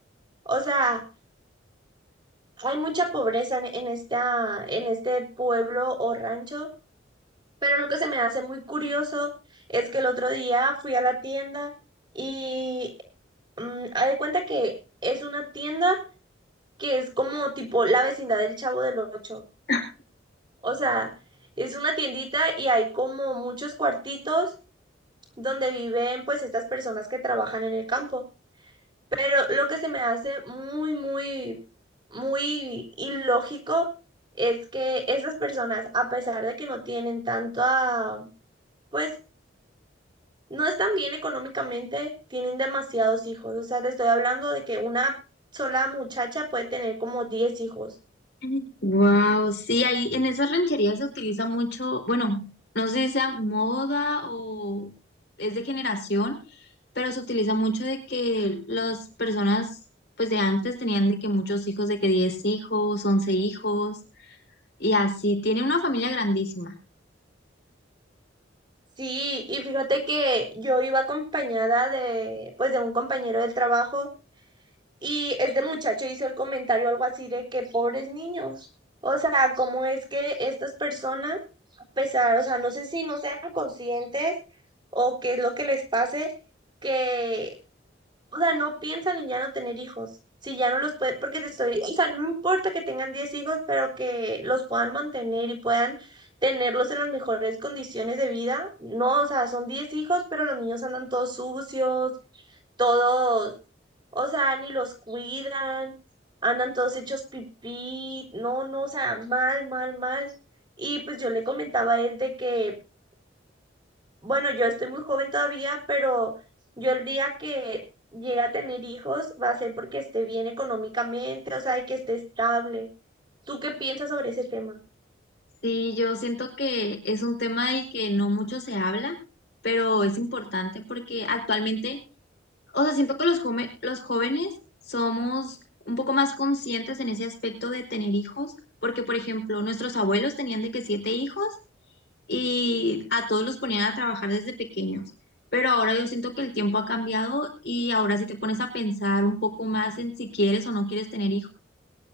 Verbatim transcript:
O sea, hay mucha pobreza en, en esta, en este pueblo o rancho, pero lo que se me hace muy curioso es que el otro día fui a la tienda y mm, haz de cuenta que es una tienda que es como tipo la vecindad del Chavo del Ocho. O sea, es una tiendita y hay como muchos cuartitos donde viven pues estas personas que trabajan en el campo. Pero lo que se me hace muy, muy, muy ilógico es que esas personas, a pesar de que no tienen tanta, pues no están bien económicamente, tienen demasiados hijos. O sea, te estoy hablando de que una sola muchacha puede tener como diez hijos. Wow, sí, ahí en esas rancherías se utiliza mucho, bueno, no sé si sea moda o es de generación, pero se utiliza mucho de que las personas, pues de antes tenían de que muchos hijos, de que diez hijos, once hijos, y así, tiene una familia grandísima. Sí, y fíjate que yo iba acompañada de, pues de un compañero del trabajo y este muchacho hizo el comentario algo así de que pobres niños. O sea, cómo es que estas personas, a pesar, o sea, no sé si no sean conscientes o qué es lo que les pase, que, o sea, no piensan en ya no tener hijos. Si ya no los pueden, porque te estoy, o sea, no importa que tengan diez hijos, pero que los puedan mantener y puedan tenerlos en las mejores condiciones de vida. No, o sea, son diez hijos, pero los niños andan todos sucios, todos, o sea, ni los cuidan, andan todos hechos pipí, no, no, o sea, mal, mal, mal. Y pues yo le comentaba a él de que, bueno, yo estoy muy joven todavía, pero yo el día que llegue a tener hijos va a ser porque esté bien económicamente, o sea, y que esté estable. ¿Tú qué piensas sobre ese tema? Sí, yo siento que es un tema del que no mucho se habla, pero es importante porque actualmente, o sea, siento que los jome- los jóvenes somos un poco más conscientes en ese aspecto de tener hijos, porque por ejemplo, nuestros abuelos tenían de que siete hijos y a todos los ponían a trabajar desde pequeños. Pero ahora yo siento que el tiempo ha cambiado y ahora si te pones a pensar un poco más en si quieres o no quieres tener hijos.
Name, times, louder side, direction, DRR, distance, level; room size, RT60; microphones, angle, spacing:
voice 1, 0.5-1.0 2.6-6.7 7.6-9.3 9.7-11.7 12.1-12.9 13.6-14.7 15.0-16.0 16.8-19.4 20.6-21.1 21.6-24.5 25.4-28.2 29.2-31.6 32.1-33.9 34.4-38.3 38.9-39.2 40.5-45.2 45.5-47.9 69.0-74.1 75.0-78.7 79.0-81.4 82.0-84.3 84.9-86.3 86.8-87.5 88.3-90.1 90.4-102.1 102.8-103.5 104.1-105.9 106.4-110.3 110.8-112.7 114.2-116.3 116.8-117.8 118.1-122.9 123.5-124.8, right 1 dB, 25° right, 4 dB, 3.7 m, -27 dB
voice 2, 48.4-54.9 55.4-56.4 56.9-59.7 60.2-64.0 64.8-66.7 125.6-129.2 129.6-132.0 132.7-134.5 134.9-135.6 135.9-138.5 138.8-141.5 142.3-145.1 145.5-151.5, left 1 dB, 60° left, 2 dB, 5.0 m, -26 dB
22.5 x 11.0 x 2.7 m, 0.33 s
head